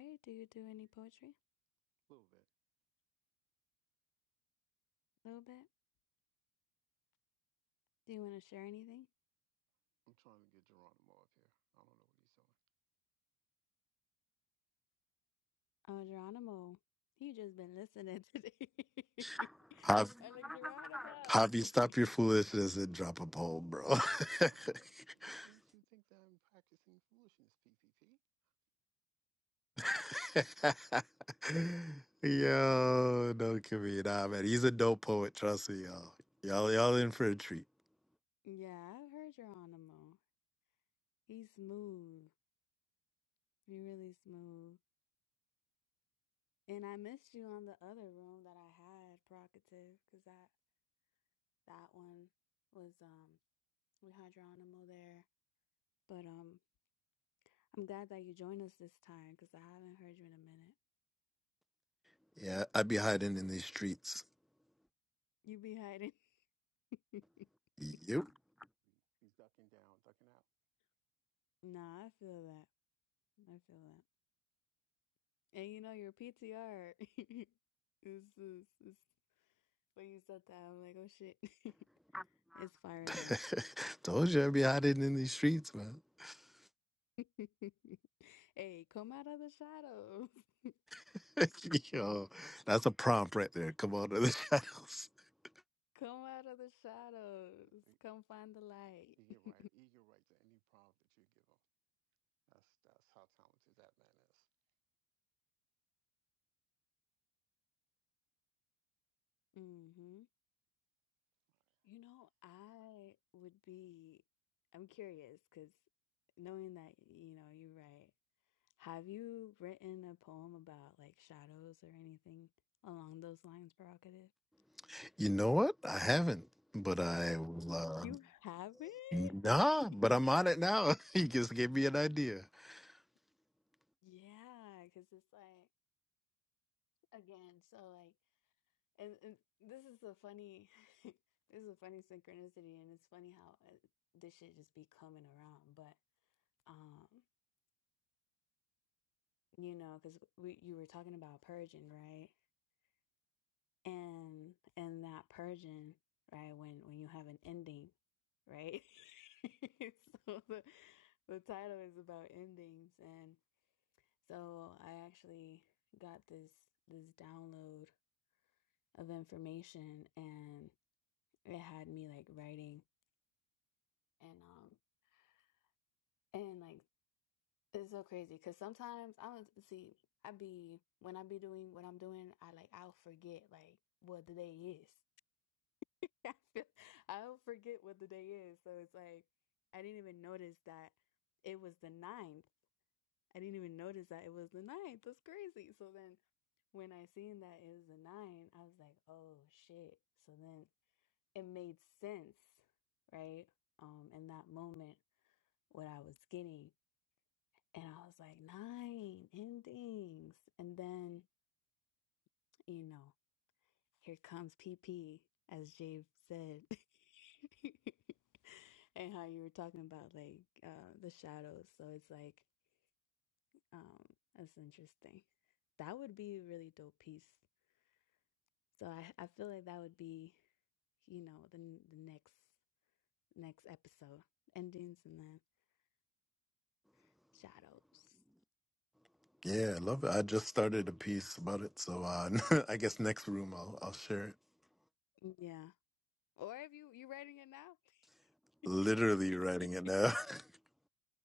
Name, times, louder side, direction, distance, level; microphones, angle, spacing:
voice 1, 0.0-1.3 5.2-5.7 8.1-9.1 15.9-16.8 17.2-19.3 19.7-19.9 20.2-21.4 21.8-21.9 38.4-40.2 41.3-42.3 43.7-44.8 46.7-50.5 51.7-52.3 52.7-53.4 54.0-55.2 56.1-56.6 57.5-60.7 65.4-66.2 66.9-67.5 67.9-68.0 71.6-72.7 73.4-74.0 75.5-77.5 78.0-79.0 80.0-81.8 82.5-83.4 87.2-90.7 91.9-92.2 95.9-99.1 99.6-99.7 109.5-110.3 111.8-114.2 114.7-115.7 116.4-118.1 118.8-122.5 122.8-124.3 128.0-129.5 130.1-130.2 134.0-135.7 137.1-138.1 139.0-141.2 141.5-143.8 144.1-145.9 146.7-147.2 149.6-152.3 153.8-156.0 156.3-157.9 158.5-163.4 164.3-165.7 166.0-166.5 166.9-167.9 168.9-170.7 171.4-172.8 174.2-174.8 175.1-175.4 176.3-176.8 177.7-180.0 180.2-183.8 184.0-184.9 186.2-189.2 189.7-190.9 191.4-192.4 193.3-196.2 196.7-200.0 200.3-200.7 201.3-202.4 203.1-203.5 203.8-205.0 205.7-206.7 207.7-211.3 212.7-213.1 214.0-218.0 218.4-222.3 223.7-224.1 224.3-225.2 225.8-227.3 228.8-230.4 231.0-232.3 233.3-234.2 234.5-235.4 237.3-238.2 245.2-245.7 246.4-248.1, left 15 dB, 50° left, 3.1 m, -51 dB
voice 2, 2.1-2.5 10.1-12.6 24.5-28.5 68.8-70.5 97.6-98.1 99.2-101.6 102.5-104.5 111.5-111.9, right 24 dB, 65° right, 7.5 m, -69 dB
voice 3, 20.4-24.7 25.3-25.4 29.8-31.0 31.4-36.1 36.4-37.6 62.4-64.2 67.8-68.3 82.1-82.2 82.5-82.6 83.1-86.4 91.4-95.1 124.9-126.5 126.7-128.1 129.1-132.9 239.4-244.3 248.7-250.4, left 1 dB, ahead, 0.4 m, -34 dB
hypercardioid pair, 75°, 41 cm